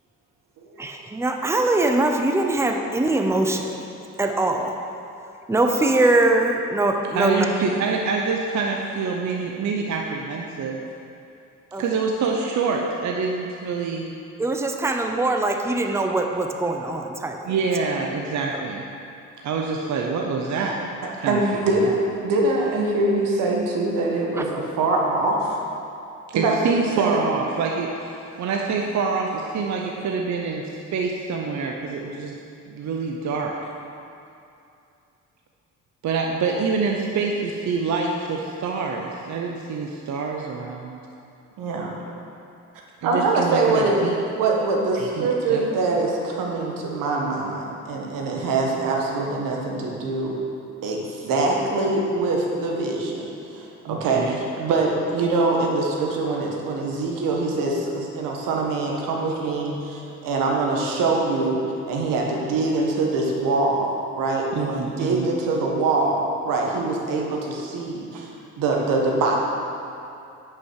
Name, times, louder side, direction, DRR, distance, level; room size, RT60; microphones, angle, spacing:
voice 1, 0.8-3.9 4.2-4.7 5.5-7.5 11.7-11.8 14.4-17.4, right 2 dB, 10° right, 3 dB, 0.7 m, -22 dB
voice 2, 7.1-10.8 11.8-14.1 17.4-18.8 19.4-20.8 21.2-21.8 26.3-30.6 30.9-32.4 32.7-33.5 36.0-41.0 43.0-44.2 45.1-45.6 53.9-54.4 64.5-65.3, right 4 dB, 60° right, 0 dB, 0.8 m, -26 dB
voice 3, 21.3-22.0 22.2-25.6 26.3-27.2 41.6-41.9 43.0-44.0 44.3-50.4 50.8-69.4, right 3 dB, 90° right, -1 dB, 1.4 m, -24 dB
9.8 x 5.8 x 4.8 m, 2.7 s
cardioid pair, 85°, 32 cm